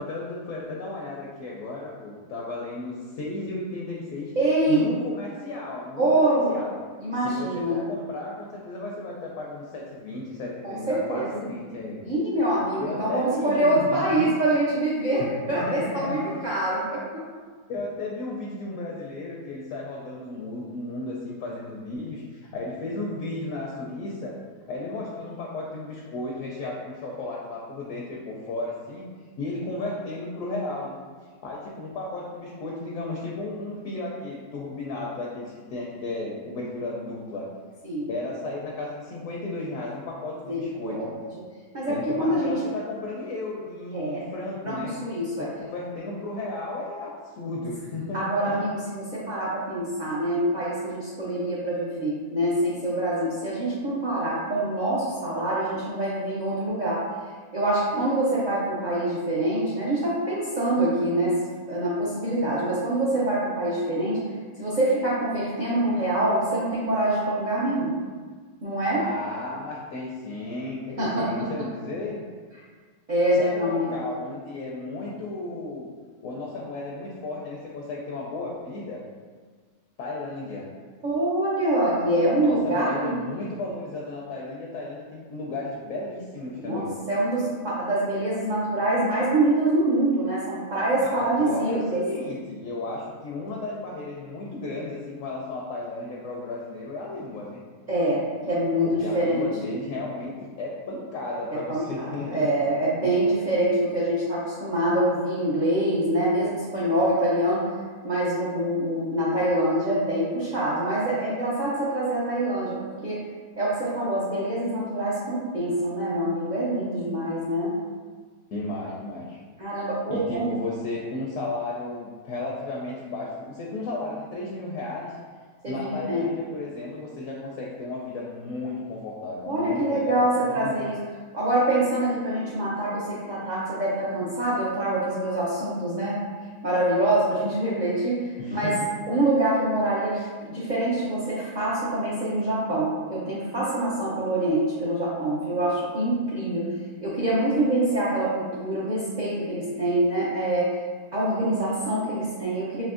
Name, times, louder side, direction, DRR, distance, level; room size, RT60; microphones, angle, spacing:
voice 1, 0.0-4.3 4.7-6.8 7.2-12.0 12.8-14.3 15.2-16.4 17.7-24.3 24.7-29.1 29.4-31.0 31.4-37.5 38.1-41.1 41.9-44.9 45.4-48.6 69.0-72.2 73.3-75.9 76.2-79.0 80.0-80.7 82.4-86.9 91.0-97.6 98.9-102.5 103.0-103.1 118.5-119.4 120.1-125.2 125.7-130.7 138.4-138.9, left 2 dB, 70° left, -3 dB, 0.9 m, -34 dB
voice 2, 4.4-4.9 6.0-6.5 7.0-7.8 10.6-11.3 12.0-17.2 37.8-38.1 40.5-41.1 41.7-42.5 43.9-44.2 44.6-45.5 48.1-57.0 57.5-61.4 61.7-64.2 64.6-67.9 68.6-69.0 71.0-71.3 73.1-73.9 81.0-83.1 86.6-92.0 97.9-99.5 101.7-107.6 108.0-112.8 113.0-113.2 113.6-117.7 119.6-120.4 125.6-126.3 129.4-131.0 131.3-136.2 136.6-138.7 139.1-146.7 147.0-150.7 151.1-152.8, right 1 dB, 65° right, -8 dB, 0.4 m, -25 dB
4.3 x 2.6 x 2.4 m, 1.5 s
omnidirectional pair, 1.6 m